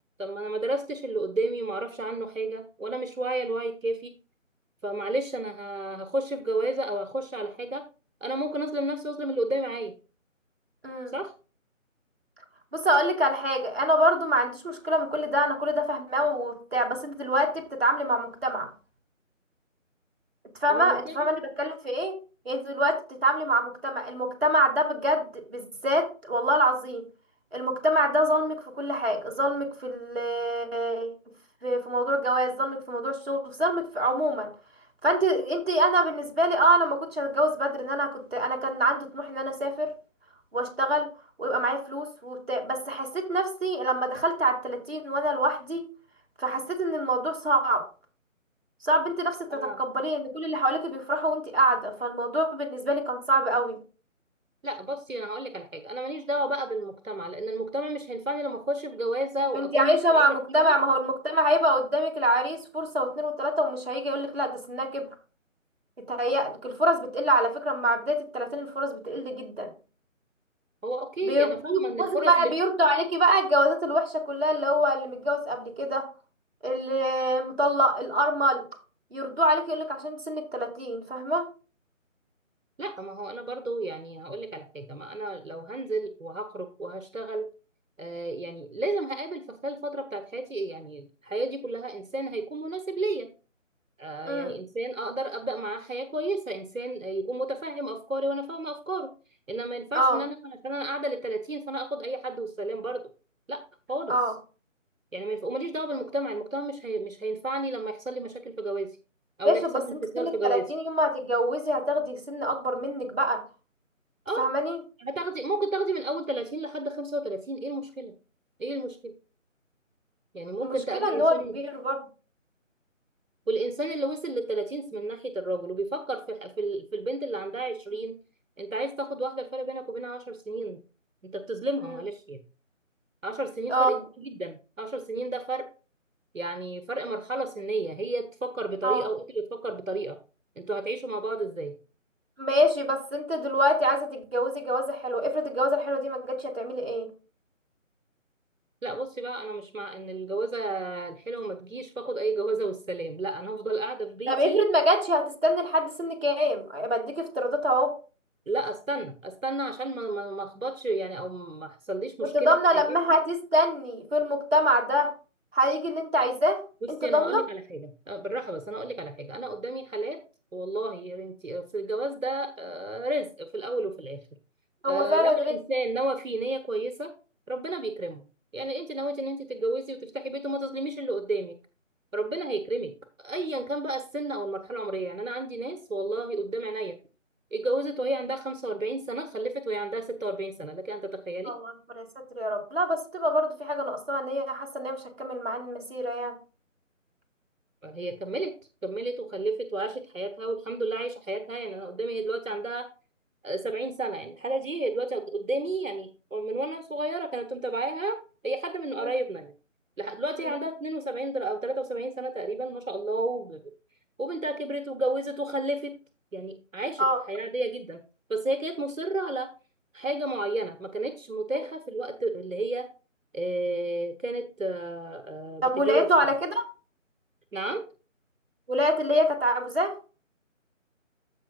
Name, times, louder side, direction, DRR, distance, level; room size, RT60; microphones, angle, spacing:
voice 1, 0.2-4.1 4.8-7.8 8.2-9.9 11.1-11.3 20.7-21.3 49.5-49.8 54.6-60.7 70.8-72.5 82.8-87.5 88.0-93.3 94.0-99.1 99.5-103.0 103.5-103.6 103.9-104.1 105.1-108.9 109.4-110.6 114.3-114.5 115.0-118.1 118.6-119.1 120.3-121.5 123.5-128.1 128.6-130.8 131.2-132.4 133.2-135.7 136.3-140.2 140.6-141.7 148.8-154.6 158.5-163.2 166.8-170.2 170.5-174.2 174.9-177.1 177.5-178.2 178.5-181.5 182.1-182.9 183.2-187.0 187.5-191.5 197.8-198.5 198.8-202.9 203.4-208.2 208.4-209.5 210.0-213.6 214.2-215.9 216.3-218.0 218.3-219.5 219.9-222.9 223.3-226.1 227.5-227.8, right 2 dB, 75° right, 8 dB, 1.2 m, -32 dB
voice 2, 10.8-11.1 12.7-18.7 20.6-22.1 22.5-27.0 27.5-31.1 31.6-34.5 35.0-39.9 40.5-41.1 41.4-45.9 46.4-47.9 48.8-53.8 59.5-65.1 66.1-69.7 71.2-76.0 76.6-78.6 79.1-81.5 94.3-94.5 99.9-100.2 104.1-104.3 109.4-113.4 114.4-114.8 120.6-122.0 131.9-132.0 133.7-133.9 138.8-139.0 142.4-147.1 154.3-157.9 162.2-165.1 165.5-166.6 166.9-167.4 174.8-175.6 191.4-192.1 192.3-196.4 209.0-209.1 210.4-210.5 217.0-217.2 225.6-226.6 228.7-229.9, equal, 50° right, 2 dB, 1.9 m, -25 dB
14.5 x 5.4 x 2.3 m, 0.35 s
figure-of-eight pair, 160°, 40 cm